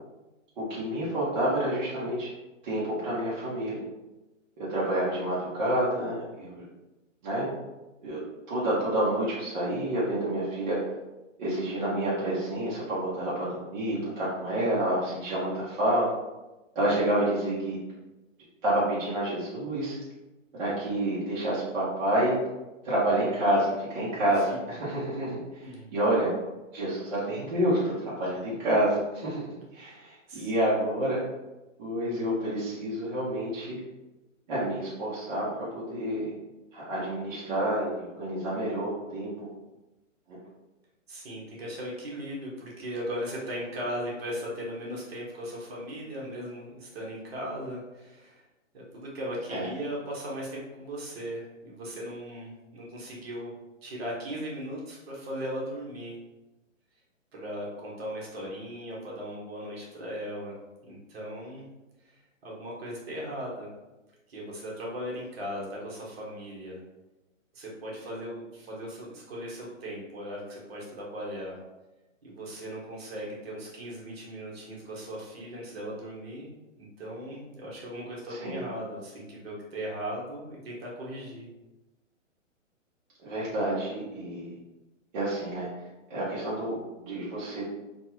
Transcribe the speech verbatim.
O que me faltava era justamente tempo para minha família. Eu trabalhava de madrugada, eu, né, eu toda toda noite eu saía vendo minha filha, exigindo a minha presença para botar ela para dormir, para estar com ela, ela sentia muita falta. Ela chegava a dizer que estava pedindo a Jesus para que deixasse o papai trabalhar em casa, ficar em casa. Sim. Uhum. E olha, Jesus atendeu, estou trabalhando em casa. E Sim. agora, pois eu preciso realmente, é, me esforçar para poder a administrar e organizar melhor o tempo, né. Sim, tem que achar o equilíbrio, porque agora você está em casa e parece estar tendo menos tempo com a sua família, mesmo estando em casa. É tudo que ela É, queria era passar mais tempo com você, e você não não conseguiu tirar quinze minutos para fazer ela dormir, para contar uma historinha, para dar uma boa noite para ela. Então, alguma coisa está errada, porque você está trabalhando em casa, está com a sua família, você pode fazer o fazer o seu escolher seu tempo, o horário que você pode trabalhar, e você não consegue ter uns quinze, vinte minutinhos com a sua filha antes dela dormir, então eu acho que alguma coisa está bem sim, errada, você tem que ver o que está errado e tentar corrigir. verdade. E e assim, né, é a questão do de você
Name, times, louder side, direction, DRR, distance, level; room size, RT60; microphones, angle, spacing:
voice 1, 0.6-2.3 2.6-3.8 4.6-6.6 7.2-7.5 8.0-8.2 8.5-10.8 11.4-16.0 16.7-17.8 18.6-20.0 20.6-22.3 22.8-26.3 26.7-31.2 31.8-33.8 34.5-36.3 36.7-39.5 40.3-40.4 49.5-49.7 78.3-78.6 83.2-84.6 85.1-85.7 86.1-87.6, right 1 dB, 35° right, -9 dB, 0.9 m, -28 dB
voice 2, 41.1-48.4 48.7-53.5 53.8-56.2 57.3-60.6 60.9-61.6 62.0-62.1 62.4-63.7 64.3-66.8 67.5-71.6 72.2-76.5 76.8-81.5, equal, 50° right, -4 dB, 1.2 m, -38 dB
3.9 x 2.3 x 2.8 m, 1.0 s
hypercardioid pair, 155°, 39 cm